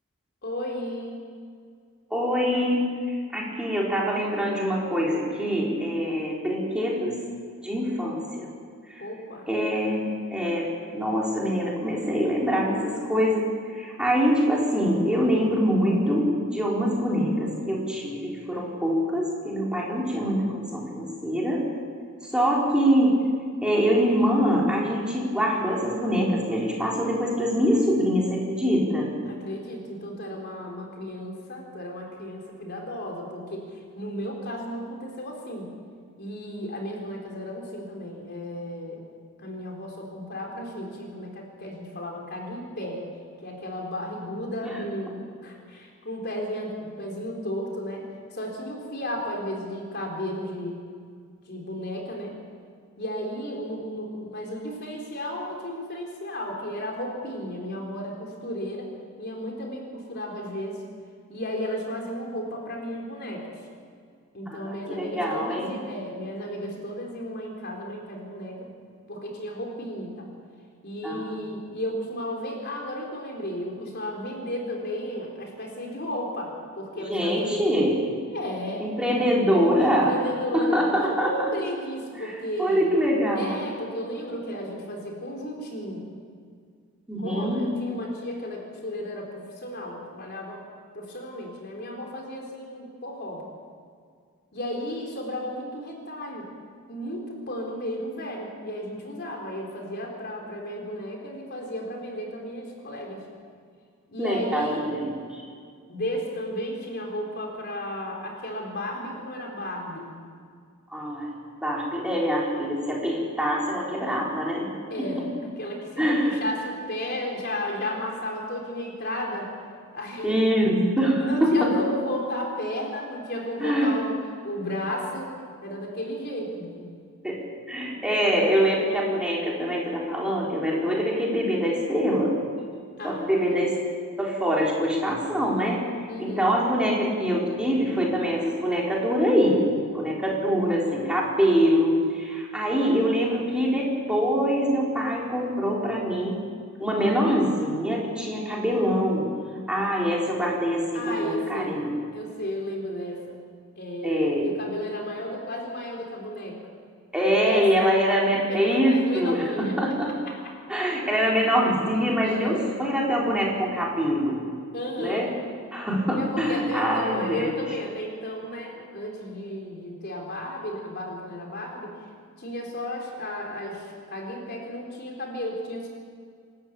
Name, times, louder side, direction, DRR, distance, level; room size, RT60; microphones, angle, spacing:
voice 1, 0.4-1.2 9.0-9.5 29.3-35.7 36.2-39.0 39.4-43.1 43.4-48.0 48.3-50.8 51.5-52.4 53.0-58.9 59.2-60.8 61.3-63.5 64.3-68.7 69.1-70.4 70.8-77.6 78.3-78.9 79.8-82.9 83.4-86.0 87.2-90.6 90.9-93.5 94.5-96.5 96.9-103.2 104.1-104.9 105.9-110.1 114.9-119.5 119.9-120.4 121.2-124.1 124.4-126.9 133.0-133.7 136.1-136.5 150.9-151.8 152.1-153.4 153.8-156.6 157.2-157.9 158.5-159.8 160.3-160.4 162.2-162.7 164.7-165.3 166.2-171.9 172.4-175.9, left 1 dB, 50° left, 0 dB, 4.1 m, -34 dB
voice 2, 2.1-2.9 3.3-7.2 7.6-8.5 8.9-9.0 9.5-10.0 10.3-21.6 22.3-23.1 23.6-29.1 44.6-44.8 64.5-65.7 71.0-71.3 77.1-77.9 78.8-80.1 80.5-81.5 82.6-83.6 87.1-87.6 104.2-105.4 110.9-111.3 111.6-114.7 115.2-115.3 116.0-116.3 120.2-121.7 123.6-123.9 127.2-132.3 133.0-133.7 134.2-135.8 136.2-139.6 139.9-146.4 146.8-149.2 149.7-151.9 154.0-154.4 157.1-160.1 160.7-164.4 165.0-165.3 165.7-167.5, equal, 5° right, -4 dB, 4.3 m, -24 dB
27.5 x 13.5 x 8.5 m, 2.1 s
head